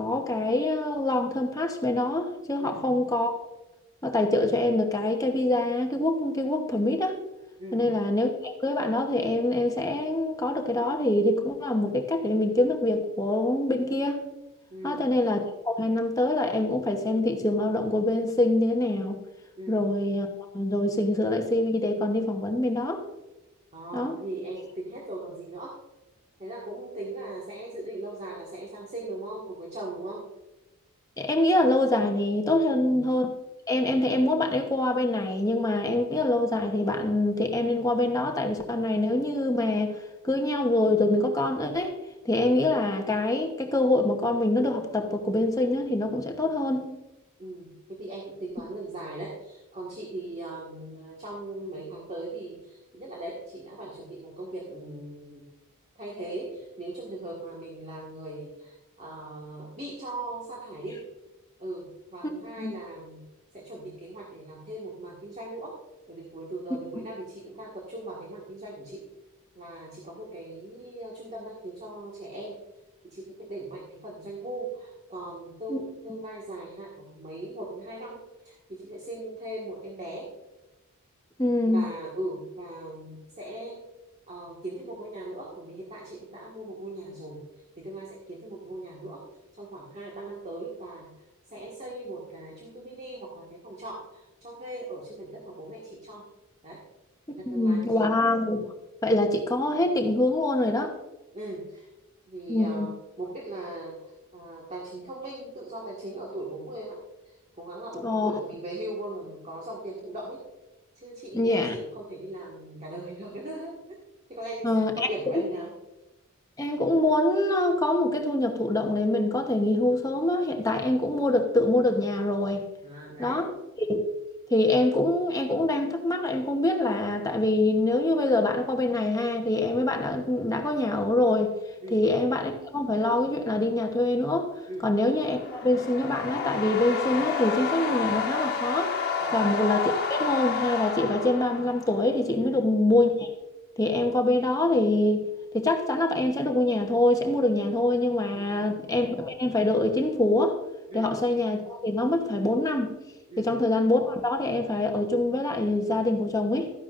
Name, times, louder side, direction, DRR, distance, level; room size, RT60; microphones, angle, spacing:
voice 1, 0.0-3.3 4.0-7.2 7.7-14.2 14.8-19.2 19.7-23.0 23.9-24.1 31.2-33.3 33.7-39.9 40.2-41.9 42.2-46.9 62.2-62.3 62.6-62.7 75.7-75.8 81.4-81.9 97.5-98.7 99.0-100.9 102.5-102.9 108.0-108.3 111.3-111.7 114.6-115.4 116.6-122.6 123.2-123.5 123.8-124.0 124.5-131.5 131.9-134.5 134.8-139.0 139.3-143.3 143.8-145.2 145.5-150.6 150.9-152.9 153.4-156.7, left 1 dB, 15° left, 3 dB, 0.9 m, -25 dB
voice 2, 2.6-2.9 7.6-7.9 14.7-15.1 19.6-19.8 23.7-25.8 26.4-30.2 32.5-33.0 47.4-55.5 55.9-61.0 61.6-63.2 63.5-65.8 66.1-69.1 69.5-72.6 73.0-80.3 81.7-83.8 84.3-87.5 87.8-89.2 89.5-91.1 91.5-96.3 96.6-96.8 97.3-98.1 101.3-101.9 102.3-110.4 110.9-114.0 114.3-115.7 122.8-123.5 131.8-132.0 134.7-134.9 139.2-139.5 142.4-142.6 148.3-148.7 150.9-151.1 153.3-153.5, right 1 dB, 30° right, -3 dB, 1.7 m, -39 dB
sound 1, 135.0-142.1, left 6 dB, 45° left, 1.3 m, -30 dB
13.5 x 10.5 x 2.5 m, 1.0 s
head